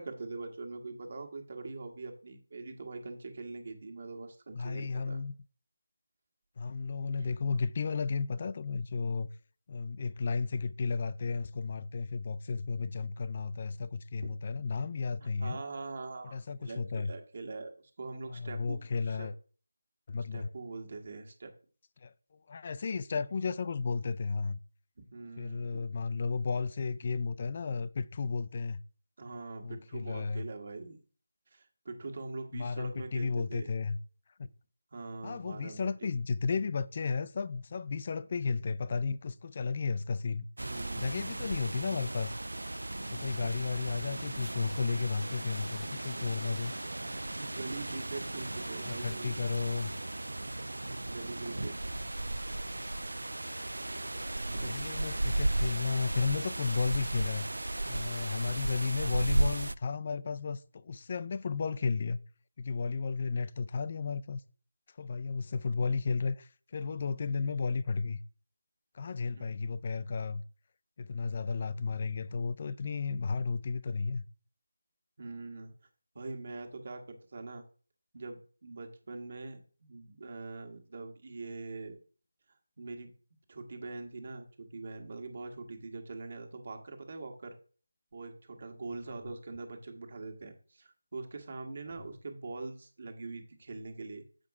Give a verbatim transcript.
करते थे बचपन में? कोई बताओ, कोई तगड़ी हॉबी अपनी। मेरी तो भाई कंचे खेलने की थी, मैं तो मस्त कंचे भाई खेलता हम था। हम लोगों ने देखो वो गिट्टी वाला गेम पता है तुम्हें, जो अम, एक लाइन से गिट्टी लगाते हैं, उसको मारते हैं, फिर बॉक्सेस में हमें जंप करना होता है, ऐसा कुछ गेम होता है ना, नाम याद नहीं है हाँ हाँ हाँ हाँ बट हाँ, ऐसा खेला कुछ है होता है। खेला है खेला है, उसको हम लोग हाँ, वो स्टेपू खेला है मतलब। स्टेपू बोलते थे, स्टेप। स्टेपू, हाँ ऐसे ही स्टेपू जैसा कुछ बोलते थे हाँ। फिर हम्म। मान लो वो बॉल से गेम होता है ना, पिट्ठू बोलते हैं, हाँ वो पिट्ठू खेला बहुत है। खेला है भाई। पिट्ठू तो हम लोग बीच मारम सड़क में पिट्टी भी खेलते बोलते थे। थे। हाँ हाँ वो बीच मारम सड़क पे पिट्टी। जितने भी बच्चे हैं सब सब बीच सड़क पे ही खेलते हैं, पता नहीं कुछ कुछ अलग ही है उसका सीन। जगह भी तो नहीं होती ना हमारे पास, तो कोई गाड़ी वाड़ी आ जाती थी तो उसको लेके भागते थे हम तो कहीं तोड़ ना दे। गली क्रिकेट खेलते थे भाई। इकट्ठी करो। गली क्रिकेट। गलियों में क्रिकेट खेलना, फिर हमने तो फुटबॉल भी खेला है। अ, हमारी गली में वॉलीबॉल था हमारे पास बस, तो उससे हमने फुटबॉल खेल लिया, क्योंकि वॉलीबॉल के लिए नेट तो था नहीं हमारे पास। तो भाई हम उससे फुटबॉल ही खेल रहे। फिर वो दो तीन दिन में बॉल ही फट गई। कहाँ झेल पाएगी वो पैर का, इतना ज्यादा लात मारेंगे तो वो तो इतनी हार्ड होती भी तो नहीं है। हम्म। भाई मैं तो क्या करता था ना, जब बचपन में अ, मतलब ये मेरी छोटी बहन थी ना, छोटी बहन बल्कि बहुत छोटी थी, जब चलने आता तो वॉकर, पता है वॉकर? वो एक छोटा सा गोल सा हाँ होता है, वो उसके अंदर बच्चे को बिठा देते हैं। तो उसके सामने ना हाँ उसके बॉल्स लगी हुई थी खेलने के लिए।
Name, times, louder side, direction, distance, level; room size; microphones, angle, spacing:
voice 1, 0.0-5.2 7.2-7.4 14.2-14.3 15.2-18.8 19.1-19.3 20.3-21.5 25.1-25.9 29.2-31.0 31.5-33.7 34.9-35.8 40.6-41.2 43.2-43.5 44.1-44.2 47.4-49.4 51.0-51.9 54.4-54.7 69.4-69.6 75.2-75.7 76.1-77.6 78.1-82.0 82.8-83.1 83.5-87.6 88.1-94.2, right 3 dB, 50° right, 1.7 m, -43 dB
voice 2, 4.5-5.3 6.6-9.3 9.7-15.6 16.3-17.1 18.3-19.3 20.1-20.5 22.0-22.1 22.5-24.6 25.4-28.8 29.6-30.4 32.5-34.0 35.2-40.4 41.0-42.3 43.1-46.7 48.8-49.9 54.2-54.3 54.6-57.4 57.9-62.2 62.6-64.4 65.0-68.2 68.9-70.4 71.0-74.3, left 4 dB, 35° left, 0.4 m, -33 dB
Wind Through Trees ambience, 40.6-59.8, right 1 dB, 75° right, 0.3 m, -35 dB
7.6 x 5.4 x 4.8 m
figure-of-eight pair, 165°, 0 cm